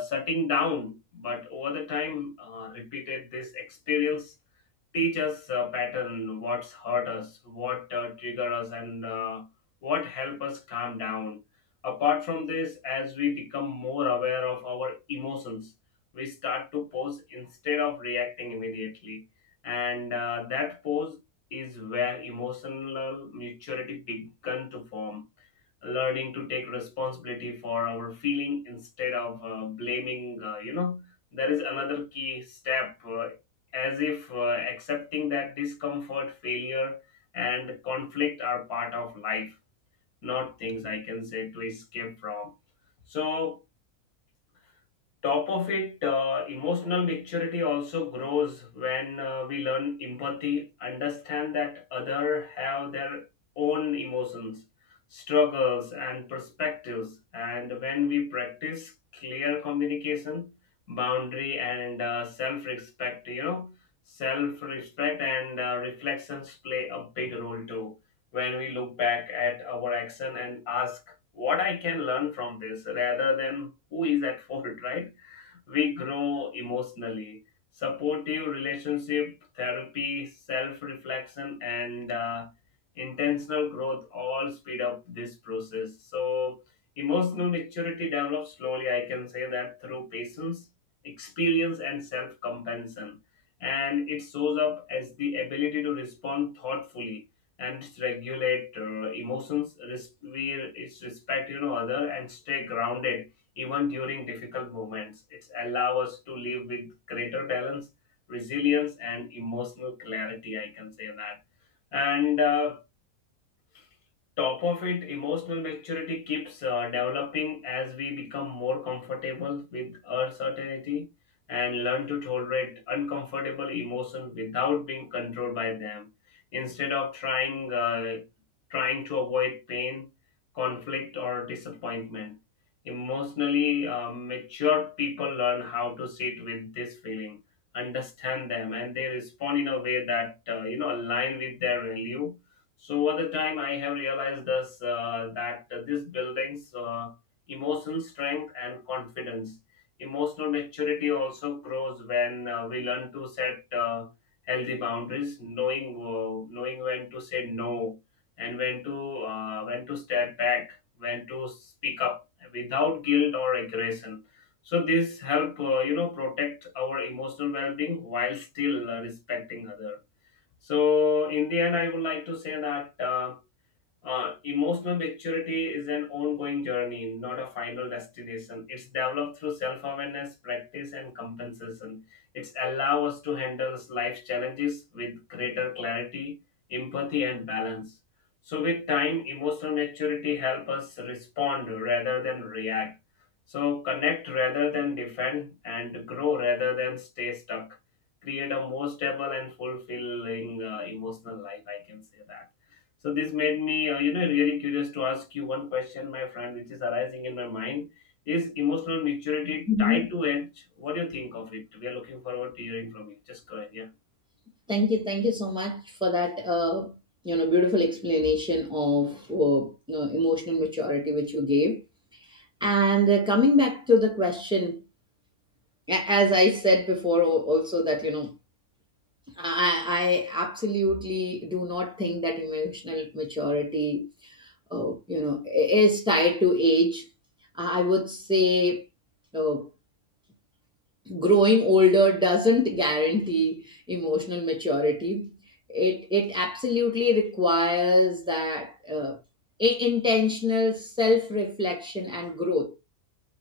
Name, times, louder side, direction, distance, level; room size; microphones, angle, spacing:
voice 1, 0.0-4.3 4.9-9.5 9.8-11.4 11.8-15.7 16.1-19.2 19.6-21.2 21.5-25.2 25.8-31.1 31.3-33.4 33.7-37.0 37.3-39.5 40.2-42.5 43.1-43.6 45.2-53.3 53.6-54.6 55.1-60.5 60.9-63.8 64.2-67.9 68.3-77.4 77.8-82.5 83.0-86.6 87.0-90.7 91.0-93.2 93.6-97.2 97.6-103.3 103.6-107.8 108.3-111.4 111.9-112.8 114.4-121.1 121.5-126.1 126.5-128.2 128.7-130.1 130.5-132.4 132.8-137.4 137.7-142.4 142.8-147.2 147.5-149.5 150.0-154.1 154.5-157.9 158.4-164.2 164.6-170.0 170.6-173.4 174.0-186.4 186.7-187.9 188.5-193.0 193.5-197.7 198.2-202.5 203.0-207.9 208.3-213.9, left 5 dB, 90° left, 1.7 m, -30 dB
voice 2, 209.7-210.0 214.7-216.9 217.2-221.8 222.6-224.8 225.9-228.3 229.4-234.1 234.7-237.0 237.6-238.8 239.3-239.7 241.1-245.3 245.7-249.2 249.6-252.7, left 1 dB, 5° right, 1.3 m, -24 dB
5.1 x 3.0 x 3.0 m
omnidirectional pair, 1.6 m